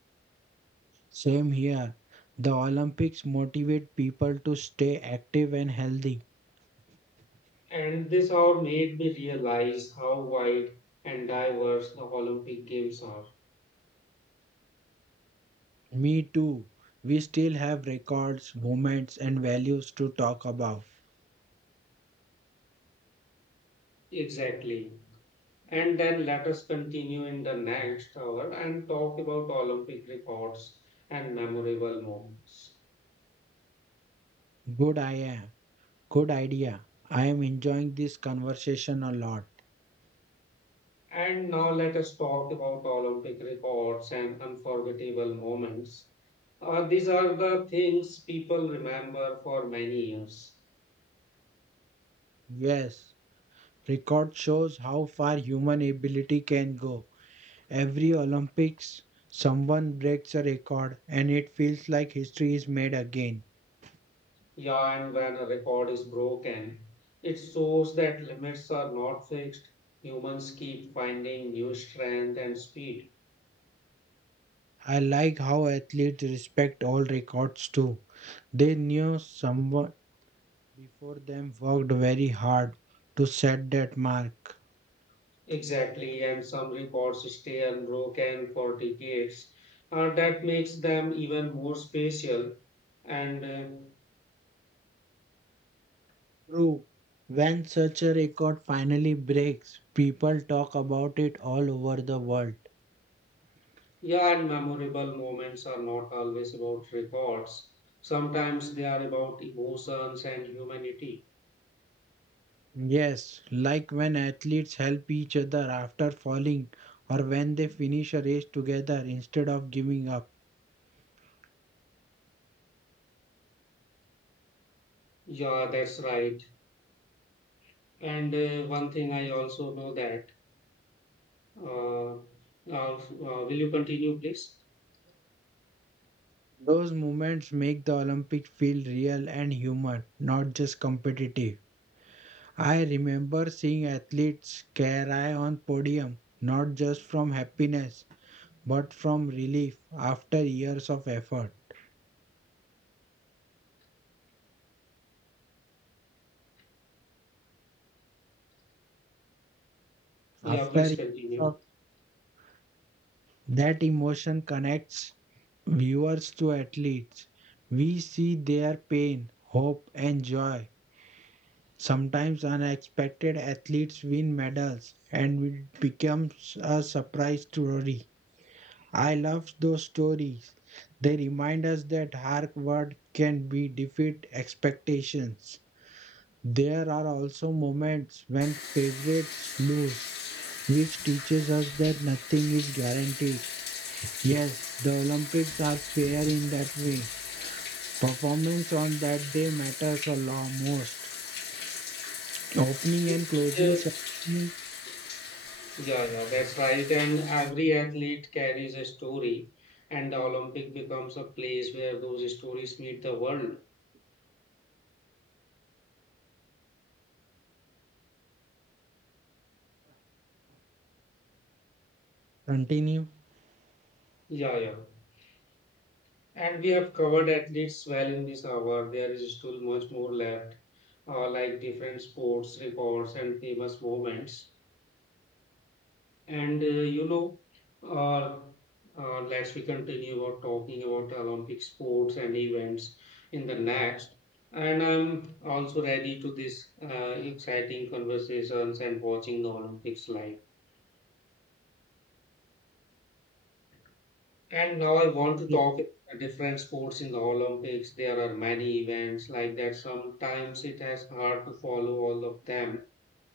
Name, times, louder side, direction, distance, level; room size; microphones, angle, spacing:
voice 1, 1.1-1.9 2.4-6.2 15.9-16.6 17.0-20.8 34.7-35.5 36.1-36.8 37.1-39.4 52.5-53.0 53.9-57.0 57.4-59.0 59.3-63.4 74.8-79.9 80.8-82.7 83.2-84.5 96.5-96.8 97.3-102.5 112.7-120.2 136.6-141.6 142.1-146.2 146.4-148.0 148.3-151.5 160.4-161.0 161.4-161.5 163.5-165.1 165.7-167.2 167.7-170.7 171.1-171.2 171.8-178.0 178.5-185.6 185.9-190.1 190.3-193.4 193.8-197.1 197.3-197.6 198.0-201.1 201.5-201.9 202.5-203.8 204.3-204.5 222.5-223.1 255.5-255.6, right 3 dB, 40° right, 0.5 m, -28 dB
voice 2, 7.7-10.8 11.0-13.3 24.1-25.0 25.7-30.7 31.1-32.7 41.1-46.0 46.6-50.5 64.6-66.9 67.2-69.6 70.0-73.1 85.5-92.5 93.0-93.9 104.0-107.7 108.0-111.2 125.3-126.5 128.0-130.2 131.6-132.3 132.7-134.5 160.4-161.5 203.5-203.8 205.8-209.5 209.9-213.6 224.3-224.9 226.3-230.5 231.1-234.5 236.3-237.4 237.8-238.6 238.9-244.1 244.5-250.4 254.5-262.8, left 1 dB, 40° left, 2.0 m, -31 dB
Bathtub (filling or washing), 188.4-207.5, left 7 dB, 60° left, 1.7 m, -38 dB
13.0 x 4.6 x 2.7 m
head